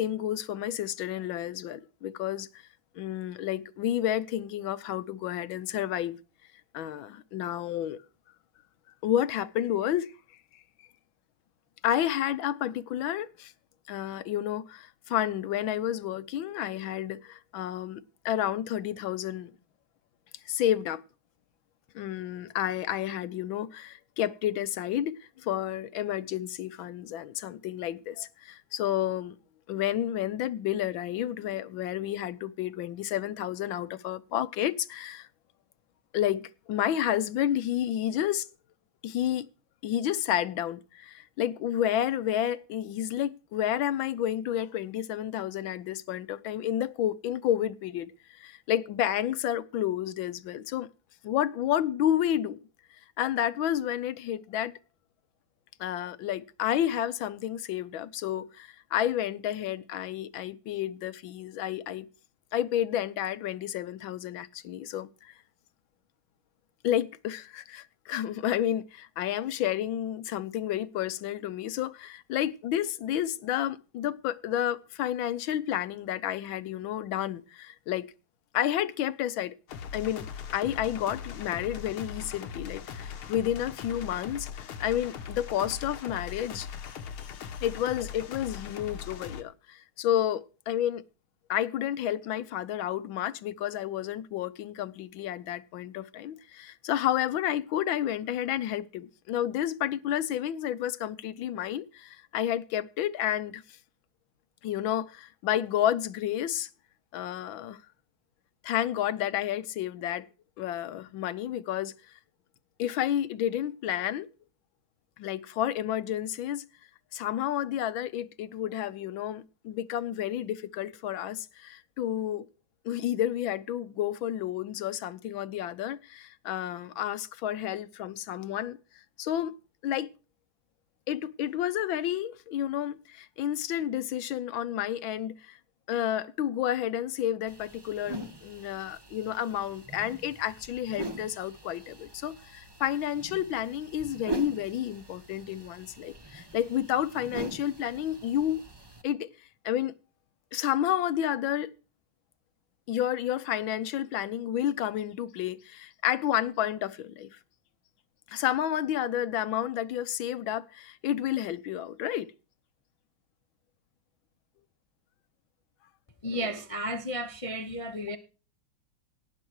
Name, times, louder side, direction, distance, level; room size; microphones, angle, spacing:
voice 1, 0.0-2.6 3.0-6.2 6.7-8.0 9.0-10.1 11.8-13.5 13.9-19.5 20.5-21.0 21.9-29.4 29.7-35.3 36.1-38.5 39.0-39.5 39.8-50.9 51.2-52.6 53.2-54.7 55.8-62.1 62.5-65.3 66.8-78.1 78.5-79.5 79.9-80.3 80.5-86.7 87.6-91.0 91.5-103.6 104.6-106.7 107.1-107.8 108.6-110.3 110.6-111.9 112.8-114.3 115.2-116.6 117.1-122.5 122.8-128.8 129.2-129.5 129.8-130.1 131.1-135.6 135.9-148.6 149.0-149.3 149.6-149.9 150.5-151.7 152.9-157.3 158.3-162.3, left 11 dB, 70° left, 1.5 m, -30 dB
sound 1, 79.7-89.4, left 7 dB, 90° left, 2.1 m, -40 dB
sound 2, 137.5-149.0, right 2 dB, 15° right, 0.9 m, -42 dB
voice 2, 166.2-168.2, equal, 45° left, 0.4 m, -33 dB
18.0 x 9.7 x 4.7 m
omnidirectional pair, 2.3 m